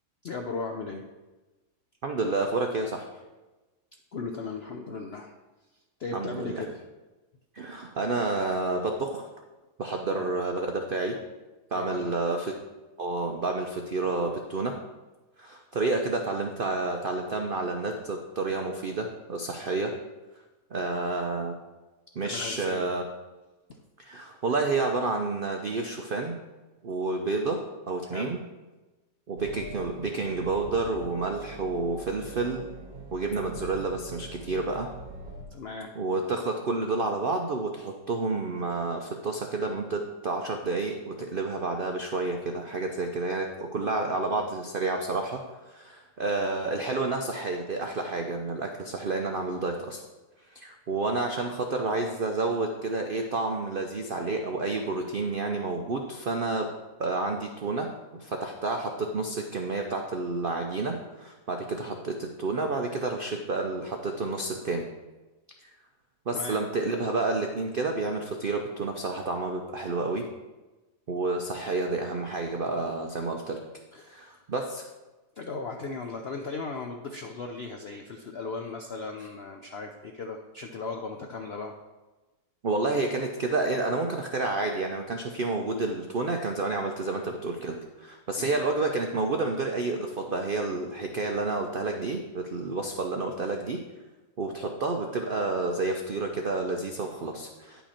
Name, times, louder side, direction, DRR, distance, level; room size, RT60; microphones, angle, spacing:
voice 1, 0.2-1.1 4.1-5.3 5.7-6.8 10.1-10.3 11.7-12.1 22.2-22.8 23.7-23.8 28.1-28.4 35.5-35.9 66.3-66.7 73.9-74.5 75.4-81.8 88.3-88.5, left 4 dB, 75° left, 3 dB, 0.5 m, -37 dB
voice 2, 2.0-3.1 6.1-6.6 7.5-9.2 9.8-11.2 11.7-12.6 13.0-14.8 15.4-20.0 20.7-21.6 22.2-23.1 24.0-26.4 26.8-28.4 29.3-32.7 33.1-34.9 36.0-50.0 50.5-56.7 57.0-64.9 66.3-70.3 71.1-73.6 74.1-74.9 82.6-93.8 94.4-97.8, right 3 dB, 80° right, 3 dB, 0.4 m, -30 dB
sound 1, 29.3-35.4, right 2 dB, 65° right, 2.8 m, -43 dB
9.9 x 5.7 x 4.3 m, 1.1 s
omnidirectional pair, 1.8 m